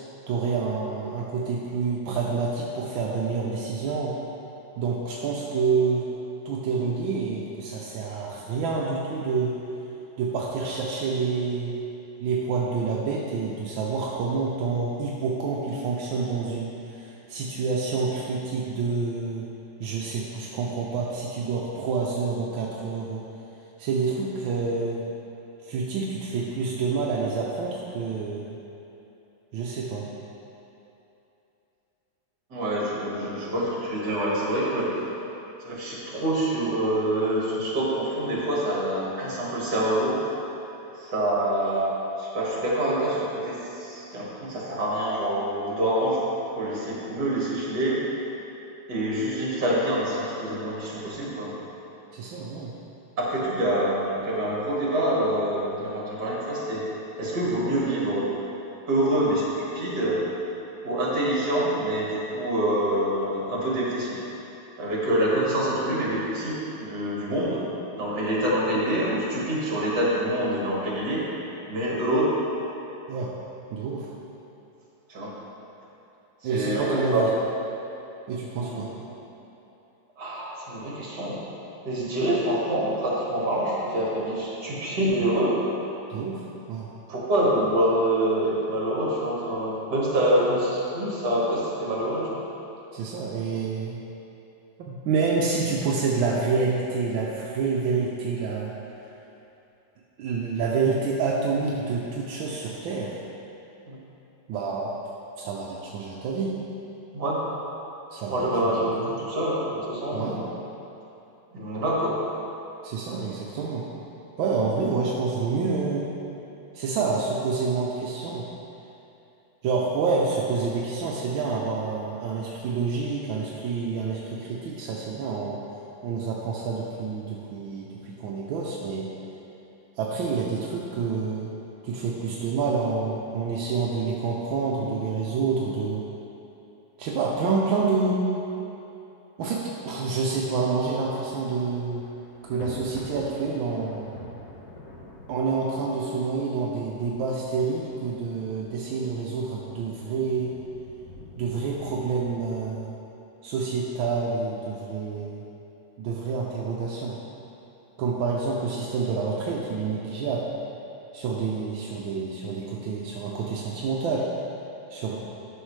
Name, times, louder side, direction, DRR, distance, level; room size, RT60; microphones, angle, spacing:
voice 1, 0.3-4.1 4.8-6.0 6.4-9.6 10.2-11.7 12.2-19.5 19.8-23.2 23.8-25.0 25.6-28.5 29.5-30.1 52.1-52.7 73.1-73.3 73.7-74.1 76.4-77.3 78.3-78.9 86.1-86.9 92.9-94.0 94.8-98.7 99.0-99.1 100.2-103.2 104.5-104.9 105.4-106.6 108.1-109.2 110.1-110.4 112.8-113.8 114.4-116.1 116.7-118.4 119.6-125.6 126.0-129.1 130.0-131.5 131.8-136.0 137.0-138.2 139.4-142.0 142.4-144.2 145.3-150.5 151.4-152.9 153.4-155.4 156.0-157.2 158.0-160.4 161.1-164.3 164.9-165.2, right 4 dB, 85° right, -3 dB, 1.5 m, -28 dB
voice 2, 32.5-34.9 35.6-40.2 41.0-41.9 42.2-46.2 46.6-48.0 48.9-51.5 53.2-56.9 57.2-58.3 58.9-60.2 60.8-64.2 64.8-67.6 67.9-71.3 71.7-72.3 75.1-75.3 76.5-77.2 78.5-78.8 80.2-81.4 81.8-85.6 87.1-92.4 103.9-104.0 107.1-107.4 108.3-110.5 111.5-112.2, right 1 dB, 60° right, -6 dB, 2.4 m, -26 dB
Thunder, 141.0-141.4 141.7-152.5, left 2 dB, 55° left, 1.2 m, -46 dB
11.0 x 6.3 x 3.2 m, 2.9 s
omnidirectional pair, 2.1 m